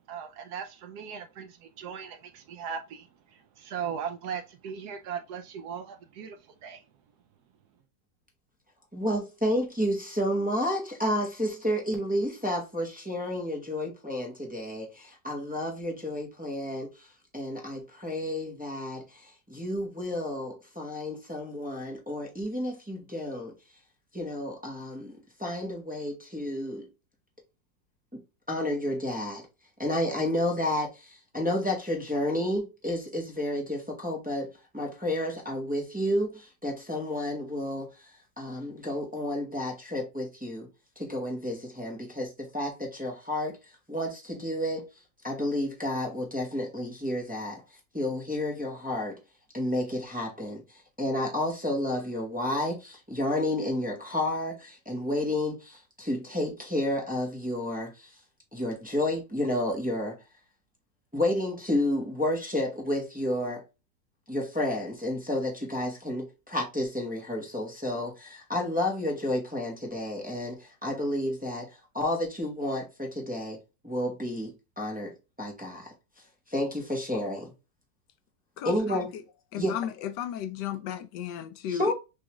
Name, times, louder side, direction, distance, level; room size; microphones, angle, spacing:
voice 1, 0.1-6.8, right 7 dB, 70° right, 1.0 m, -38 dB
voice 2, 8.9-17.1 17.3-23.5 24.1-26.8 28.1-28.2 28.5-29.4 29.8-40.7 41.0-43.6 43.9-44.9 45.2-47.6 47.9-49.2 49.5-58.1 58.5-60.2 61.1-63.6 64.3-73.6 73.8-75.9 76.5-77.5 78.6-79.1 79.5-79.7 81.7-81.9, left 1 dB, 10° right, 0.5 m, -31 dB
voice 3, 78.6-79.2 79.5-81.9, left 9 dB, 75° left, 1.1 m, -34 dB
6.2 x 2.3 x 3.0 m
omnidirectional pair, 1.9 m